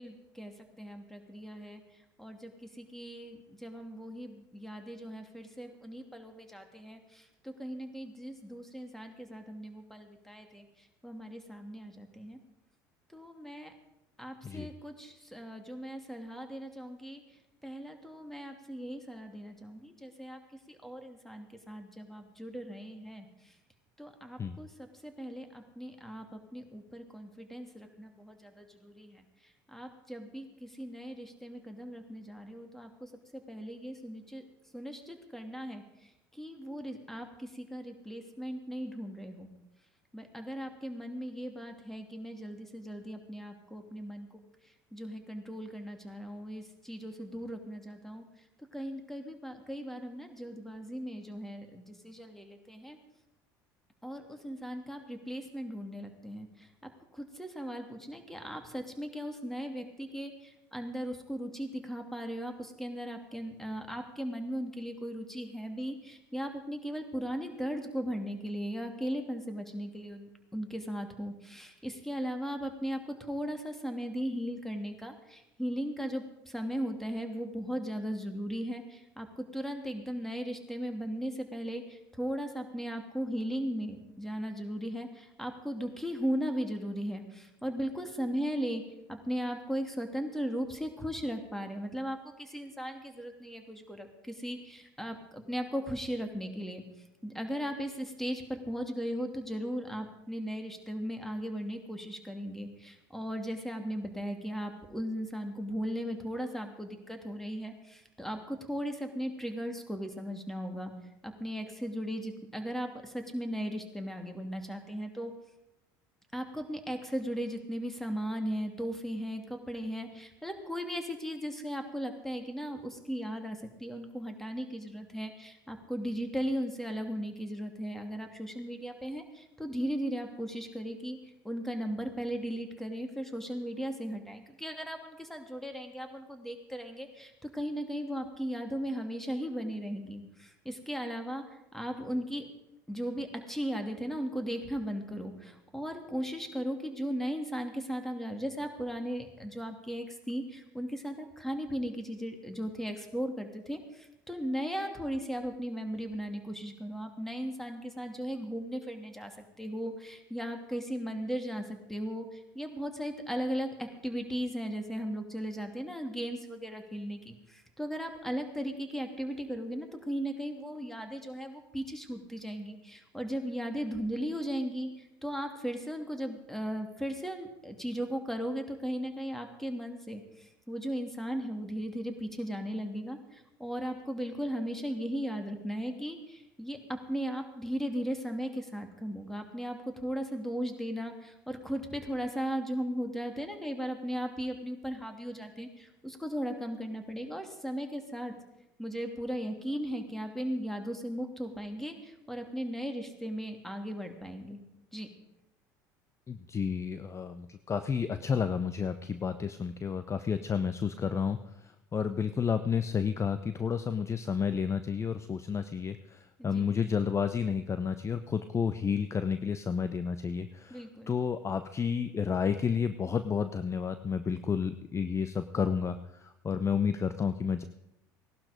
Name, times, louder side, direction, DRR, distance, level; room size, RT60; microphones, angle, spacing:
voice 1, 0.0-1.8 2.2-12.4 13.1-13.7 14.2-20.4 20.7-23.5 24.0-34.4 34.7-39.5 40.1-48.2 48.7-53.0 54.0-56.7 57.1-88.8 89.1-115.3 116.3-142.4 142.9-198.3 198.8-204.6 204.9-205.1 216.4-216.7 220.7-221.1, equal, 5° left, 5 dB, 2.6 m, -37 dB
voice 2, 206.3-227.6, left 6 dB, 30° left, 11 dB, 0.7 m, -31 dB
18.5 x 12.0 x 5.1 m, 0.87 s
hypercardioid pair, 80°, 10 cm